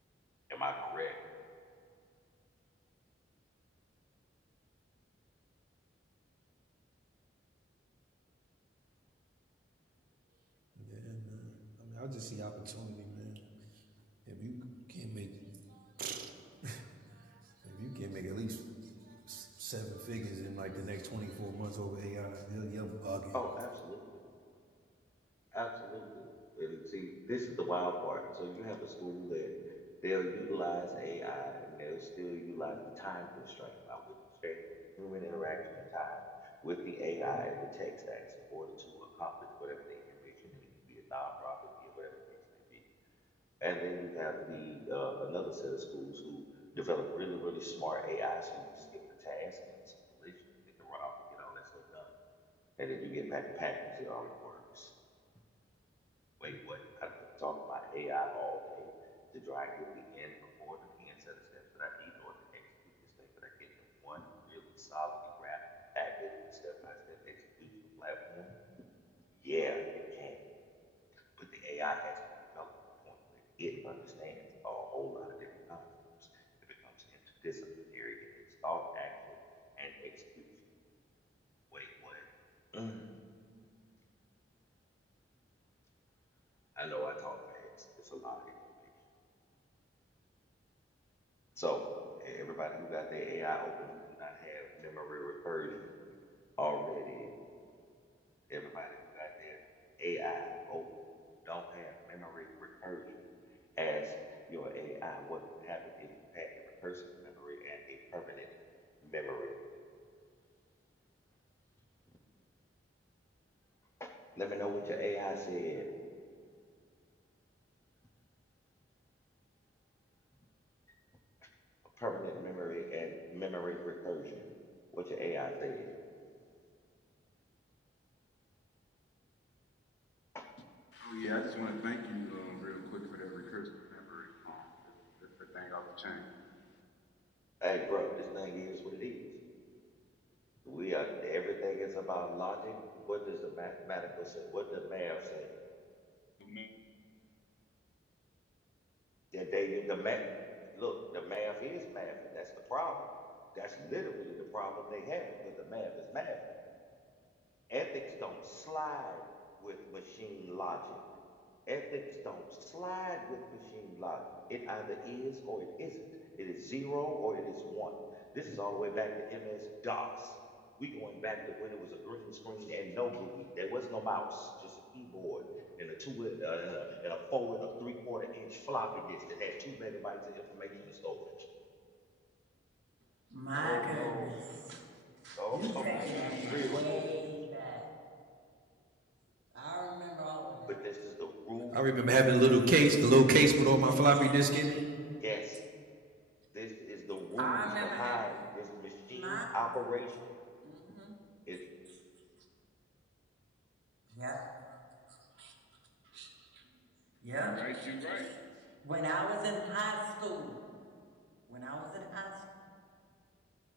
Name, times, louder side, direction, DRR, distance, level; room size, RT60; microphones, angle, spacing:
voice 1, 0.5-1.1 23.3-24.0 25.5-26.3 26.5-29.5 30.0-34.0 34.4-34.6 35.0-36.2 36.6-38.2 38.5-39.3 39.6-42.1 42.7-42.8 43.6-46.4 46.7-48.9 49.2-49.6 50.2-50.3 50.8-51.1 51.4-52.1 52.8-54.9 56.4-58.9 59.3-60.3 60.6-62.6 63.2-63.3 63.6-63.7 64.0-65.6 65.9-66.3 66.6-67.7 68.0-68.5 69.4-69.9 70.1-70.4 71.4-72.1 72.5-72.7 73.0-75.8 76.3-76.4 76.8-76.9 77.4-77.6 77.9-78.2 78.6-79.1 79.8-80.1 80.4-80.5 81.7-82.2 82.7-83.0 86.8-87.7 88.1-88.4 91.6-91.8 92.2-95.9 96.6-97.3 98.5-99.6 100.0-100.8 101.4-103.0 103.8-108.5 109.0-109.5 114.0-115.9 122.0-124.5 124.9-125.9 130.3-130.5 137.6-139.2 140.6-145.5 149.3-150.2 150.7-152.4 152.7-153.1 153.5-156.4 157.7-159.2 159.6-161.0 161.7-164.2 164.5-166.1 166.4-167.9 168.3-170.4 170.8-175.4 175.8-181.3 183.5-184.4 185.4-186.0 186.5-187.2 190.7-191.8 195.2-195.6 196.5-200.3 201.5-201.6, equal, 15° left, 3 dB, 0.8 m, -40 dB
voice 2, 11.0-11.4 12.0-13.3 14.3-14.6 14.9-15.3 16.0-16.3 16.6-16.8 17.8-18.6 19.3-23.2 191.7-194.8, right 2 dB, 50° right, 4 dB, 0.7 m, -30 dB
voice 3, 130.9-134.9 135.2-136.2 146.4-146.7 185.7-186.8 207.4-208.3, left 2 dB, 65° left, 6 dB, 0.8 m, -42 dB
voice 4, 183.3-184.8 185.2-187.9 189.5-190.8 194.1-194.8 197.4-198.2 199.1-199.5 200.6-201.1 204.1-204.4 205.1-205.5 206.1-206.6 207.2-207.9 208.2-208.3 208.8-210.7 211.5-212.4, right 2 dB, 70° right, -1 dB, 1.2 m, -39 dB
14.0 x 7.6 x 3.4 m, 2.2 s
head